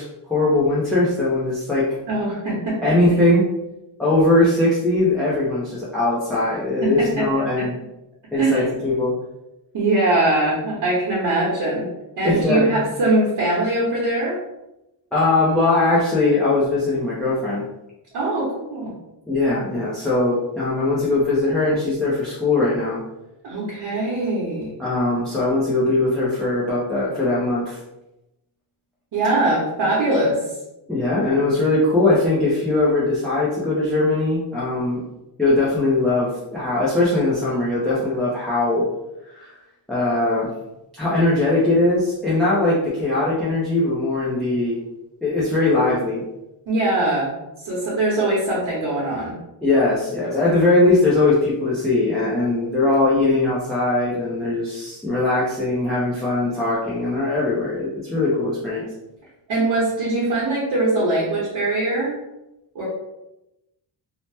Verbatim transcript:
horrible winter, so when it's like oh. anything over sixty, everyone's just outside. There's no end in sight to people. Yeah, I can imagine. And it's do you have some family over there? Um, well, I actually, I was visiting my girlfriend. Oh, cool. Yeah, yeah. So um, I went to go visit her, and she's there for school right now. Okay. Um, so I went to go be with her for about that for that month. Yeah, fabulous. Yeah, and it was really cool. I think if you ever decide to go to Germany, um, you'll definitely love how, especially in the summer, you'll definitely love how uh, how energetic it is, and not like the chaotic energy, but more in the it- it's very lively. Yeah, so, so there's always something going on. Yes, yes. At the very least, there's always people to see, and they're all eating outside, and they're just relaxing, having fun, talking, and they're everywhere. It's a really cool experience. And was, did you find like there was a language barrier? Or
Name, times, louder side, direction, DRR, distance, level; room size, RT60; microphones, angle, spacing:
voice 1, 0.0-1.9 2.8-3.4 4.0-7.7 8.3-9.1 12.2-12.8 15.1-17.6 19.3-23.0 24.8-27.8 30.9-35.0 35.4-38.9 39.3-39.6 39.9-40.5 40.9-44.8 45.2-46.2 49.6-58.9, left 2 dB, ahead, -9 dB, 0.4 m, -20 dB
voice 2, 2.1-2.8 6.8-7.3 7.6-7.7 8.4-8.6 9.7-11.9 12.2-14.4 18.1-18.9 23.4-24.7 29.1-30.4 46.7-47.3 47.6-49.4 59.5-62.2 62.7-62.9, right 2 dB, 55° right, -6 dB, 0.9 m, -21 dB
2.7 x 2.1 x 3.2 m, 0.92 s
wide cardioid pair, 150°, 46 cm